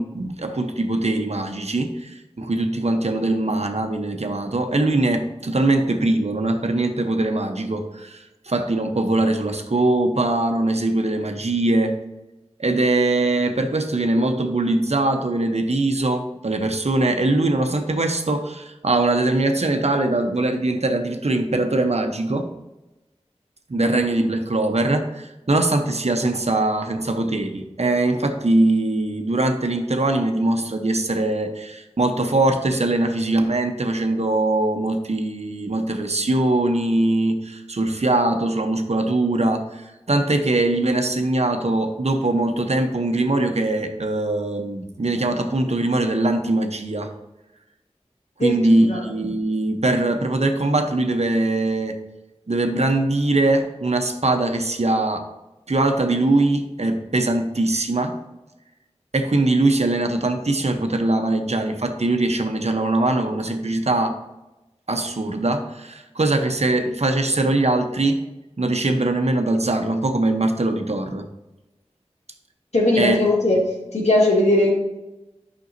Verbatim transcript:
appunto di poteri magici, in cui tutti quanti hanno del mana, viene chiamato, e lui ne è totalmente privo, non ha per niente potere magico. Infatti non può volare sulla scopa, non esegue delle magie, ed è per questo viene molto bullizzato, viene deriso dalle persone, e lui nonostante questo ha una determinazione tale da voler diventare addirittura imperatore magico del regno di Black Clover, nonostante sia senza, senza poteri. E infatti durante l'intero anime dimostra di essere molto forte, si allena fisicamente facendo molti, molte flessioni sul fiato, sulla muscolatura, tant'è che gli viene assegnato dopo molto tempo un grimorio che eh, viene chiamato appunto grimorio dell'antimagia. Quindi per, per poter combattere lui deve, deve brandire una spada che sia più alta di lui e pesantissima, e quindi lui si è allenato tantissimo per poterla maneggiare. Infatti lui riesce a maneggiarla con una mano con una semplicità assurda, cosa che se facessero gli altri non riuscirebbero nemmeno ad alzarla, un po' come il martello di Thor. Cioè, quindi eh, ti piace vedere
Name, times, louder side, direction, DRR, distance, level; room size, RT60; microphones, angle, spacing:
voice 1, 0.0-11.9 12.6-22.5 23.7-47.1 48.4-52.0 52.5-55.3 55.7-58.1 59.1-64.2 64.9-68.2 68.6-71.2 73.0-73.2, right 2 dB, 70° right, 5 dB, 0.9 m, -22 dB
voice 2, 48.4-49.0 72.7-73.6 73.9-74.7, left 1 dB, 80° left, -4 dB, 2.6 m, -18 dB
9.3 x 6.2 x 2.7 m, 1.0 s
wide cardioid pair, 50°, 11 cm